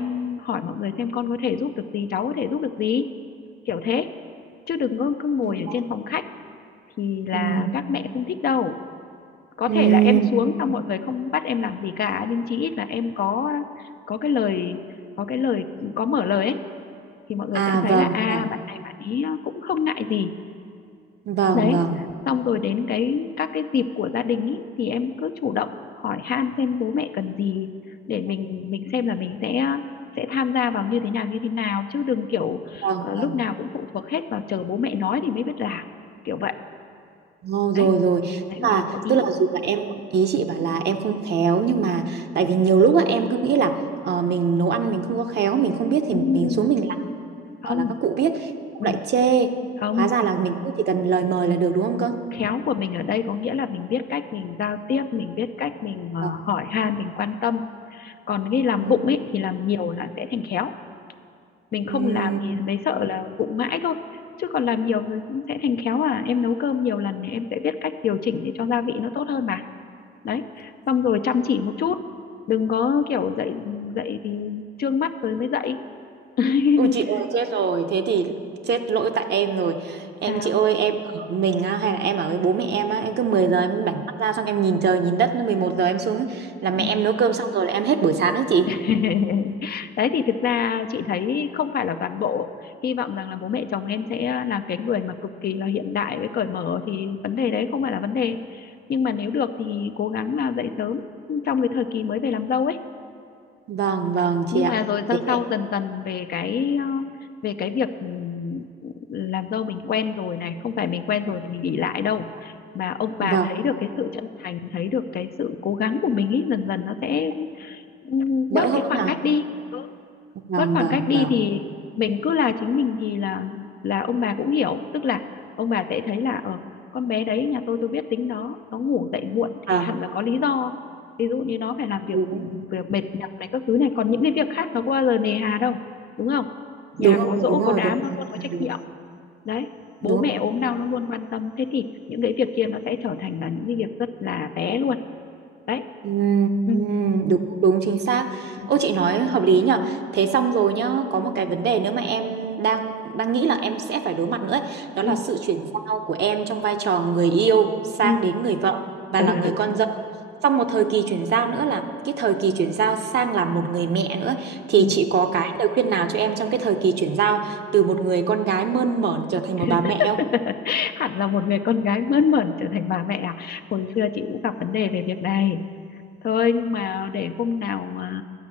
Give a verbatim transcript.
hỏi mọi người xem con có thể giúp được gì, cháu có thể giúp được gì, kiểu thế. Chứ đừng có cứ ngồi ở trên phòng khách thì là ừ. các mẹ không thích đâu. Có thể ừ. là em xuống xong mọi người không bắt em làm gì cả, nhưng chỉ ít là em có có cái lời có cái lời có mở lời ấy, thì mọi người à, sẽ thấy vâng, là à vâng. bạn này bạn ấy cũng không ngại gì. Vâng, đấy. Vâng. Xong rồi đến cái các cái dịp của gia đình ý, thì em cứ chủ động hỏi han xem bố mẹ cần gì để mình mình xem là mình sẽ sẽ tham gia vào như thế nào như thế nào, chứ đừng kiểu vâng, uh, vâng. lúc nào cũng phụ thuộc hết vào chờ bố mẹ nói thì mới biết làm, kiểu vậy. Ồ, rồi rồi mà tức là dù là em ý chị bảo là em không khéo, nhưng mà tại vì nhiều lúc là em cứ nghĩ là uh, mình nấu ăn mình không có khéo, mình không biết thì mình xuống mình làm, hoặc là các cụ biết lại chê, không. Hóa ra là mình chỉ cần lời mời là được đúng không cơ? Khéo của mình ở đây có nghĩa là mình biết cách mình giao tiếp, mình biết cách mình uh, à. hỏi han, mình quan tâm. Còn cái làm vụng ấy thì làm nhiều là sẽ thành khéo. Mình không ừ. làm thì mới sợ là vụng mãi thôi, chứ còn làm nhiều thì cũng sẽ thành khéo. À em nấu cơm nhiều lần thì em sẽ biết cách điều chỉnh để cho gia vị nó tốt hơn mà. Đấy, xong rồi chăm chỉ một chút, đừng có kiểu dậy dậy thì trương mắt rồi mới dậy. Ôi chị ơi chết rồi, thế thì chết lỗi tại em rồi. Em à. Chị ơi, em ở mình á, hay là em ở với bố mẹ em á, em cứ mười giờ em bảnh mắt ra xong em nhìn trời nhìn đất, mười một giờ em xuống là mẹ em nấu cơm xong rồi là em hết buổi sáng đó chị. Đấy thì thực ra chị thấy không phải là toàn bộ. Hy vọng rằng là bố mẹ chồng em sẽ là cái người mà cực kỳ là hiện đại với cởi mở, thì vấn đề đấy không phải là vấn đề. Nhưng mà nếu được thì cố gắng là dậy sớm trong cái thời kỳ mới về làm dâu ấy. Vâng vâng chị. Nhưng ạ. Mà rồi sau sau dần dần về cái về cái việc làm dâu mình quen rồi này, không phải mình quen rồi thì mình nghỉ lại đâu, mà ông bà vâng. thấy được cái sự chân thành, thấy được cái sự cố gắng của mình ý, dần dần nó sẽ bớt cái khoảng cách đi, bớt khoảng cách đi thì mình cứ là chính mình thì là là ông bà cũng hiểu, tức là ông bà sẽ thấy là ở con bé đấy nhà tôi tôi biết tính đó, nó ngủ dậy muộn thì à. hẳn là có lý do, ví dụ như nó phải làm việc việc mệt nhọc này các thứ này, còn những cái việc khác nó có bao giờ nề hà đâu, đúng không? Nhà đúng có dỗ có đám nó luôn có trách nhiệm. Đấy, bố đúng. mẹ ốm đau nó luôn quan tâm, thế thì những cái việc kia nó sẽ trở thành là những cái việc rất là bé luôn. Đấy. Ừ, đúng đúng chính xác. Ô chị nói hợp lý nhở. Thế xong rồi nhá, có một cái vấn đề nữa mà em đang đang nghĩ là em sẽ phải đối mặt nữa ấy. Đó là sự chuyển giao của em trong vai trò người yêu sang đến người vợ và là người con dâu. Trong một thời kỳ chuyển giao nữa là cái thời kỳ chuyển giao sang làm một người mẹ nữa, thì chị có cái lời khuyên nào cho em trong cái thời kỳ chuyển giao từ một người con gái mơn mởn trở thành một bà mẹ không? Hẳn là một người con gái mơn mởn trở thành bà mẹ à? Hồi xưa chị cũng gặp vấn đề về việc này thôi, nhưng mà để hôm nào mà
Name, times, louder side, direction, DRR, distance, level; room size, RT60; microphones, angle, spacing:
voice 1, 0.0-3.1 3.7-4.1 4.7-6.2 7.0-8.8 9.6-13.6 14.1-14.8 15.2-16.6 17.3-20.3 21.5-21.8 22.3-27.7 28.1-29.8 30.1-35.8 36.2-36.6 37.7-37.9 38.5-39.2 46.1-46.8 47.6-48.0 48.8-49.0 49.8-50.1 52.3-57.6 57.9-60.7 61.7-64.0 64.4-69.6 70.2-72.0 72.5-75.8 76.4-77.0 80.3-80.6 83.3-83.5 86.8-86.9 88.7-102.8 104.5-107.0 107.4-119.4 119.7-119.9 120.6-121.7 122.0-125.2 125.6-126.6 126.9-130.8 131.2-135.8 136.2-136.5 137.0-138.8 139.4-139.7 140.0-145.0 145.7-145.8 146.7-146.8 148.6-148.7 155.0-155.2 158.0-158.3 159.2-159.8 164.8-165.0 169.6-175.6 176.2-178.2, left 7 dB, 50° left, 9 dB, 0.5 m, -25 dB
voice 2, 7.3-7.7 9.7-10.3 17.5-18.5 21.3-22.0 32.8-33.4 37.4-43.7 44.0-46.9 47.6-48.5 48.8-49.5 50.0-52.2 56.2-56.5 58.8-59.0 61.9-62.4 76.8-78.3 78.7-88.7 103.7-104.7 105.3-105.4 113.2-113.5 118.5-119.1 120.5-121.3 129.7-129.9 132.1-132.5 137.0-137.9 138.4-138.7 140.0-140.2 146.0-157.7 158.0-158.8 159.1-159.9 160.4-170.2, right 6 dB, 55° right, 7 dB, 0.7 m, -22 dB
12.0 x 5.2 x 7.3 m, 2.3 s
cardioid pair, 90°, 20 cm